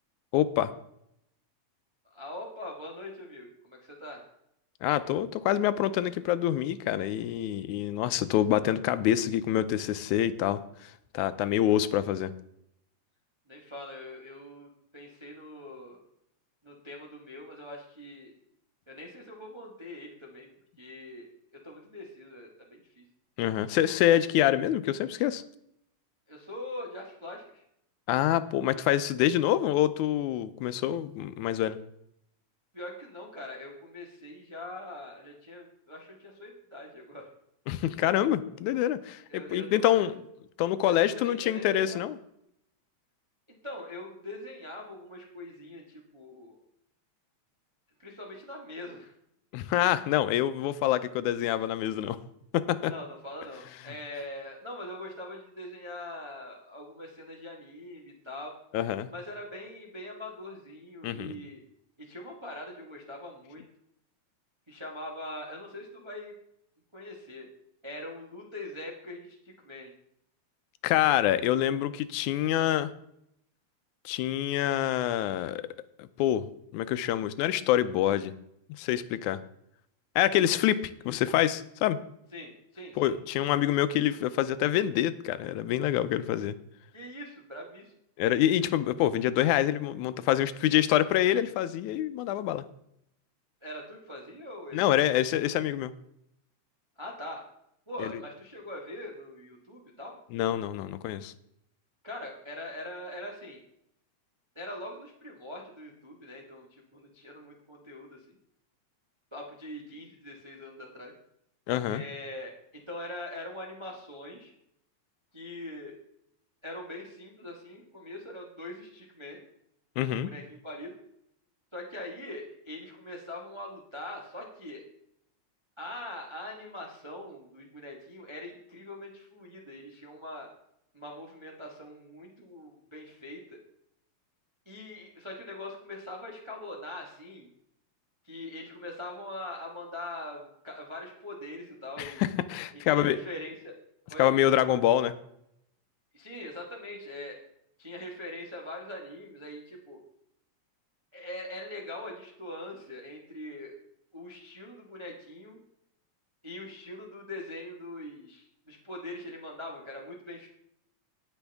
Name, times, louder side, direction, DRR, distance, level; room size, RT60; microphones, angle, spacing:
voice 1, 0.3-0.7 4.8-12.3 23.4-25.4 28.1-31.8 37.7-40.1 40.6-42.1 49.5-52.2 52.5-52.9 58.7-59.1 61.0-61.4 70.8-72.9 74.1-75.7 76.0-76.4 76.7-78.3 78.8-79.4 80.2-80.8 81.1-82.0 83.0-86.6 88.2-92.7 94.7-95.9 98.0-98.1 100.3-101.3 111.7-112.0 120.0-120.3 142.0-143.2 144.2-145.1, left 12 dB, 85° left, 13 dB, 2.0 m, -26 dB
voice 2, 2.1-4.2 11.6-11.7 13.5-16.0 16.6-18.3 18.9-20.5 20.8-21.3 21.6-23.1 26.3-27.6 32.7-37.3 39.3-40.1 40.9-42.0 43.6-46.6 48.0-49.1 52.8-58.5 59.1-61.6 62.0-63.6 64.7-66.3 66.9-67.5 67.8-69.4 69.6-69.9 82.3-83.1 86.9-87.9 93.6-94.8 97.0-97.4 97.9-100.2 102.0-103.6 104.5-108.4 109.3-111.1 111.9-112.5 112.9-114.5 115.3-115.9 116.6-119.4 120.2-120.9 121.7-124.8 125.8-130.5 130.9-133.6 134.6-137.5 138.2-142.2 142.9-143.7 144.1-144.3 146.1-147.4 147.8-150.0 151.1-153.8 154.1-155.6 156.4-160.5, left 1 dB, 40° right, -1 dB, 0.3 m, -42 dB
18.5 x 6.2 x 3.5 m, 0.76 s
omnidirectional pair, 3.4 m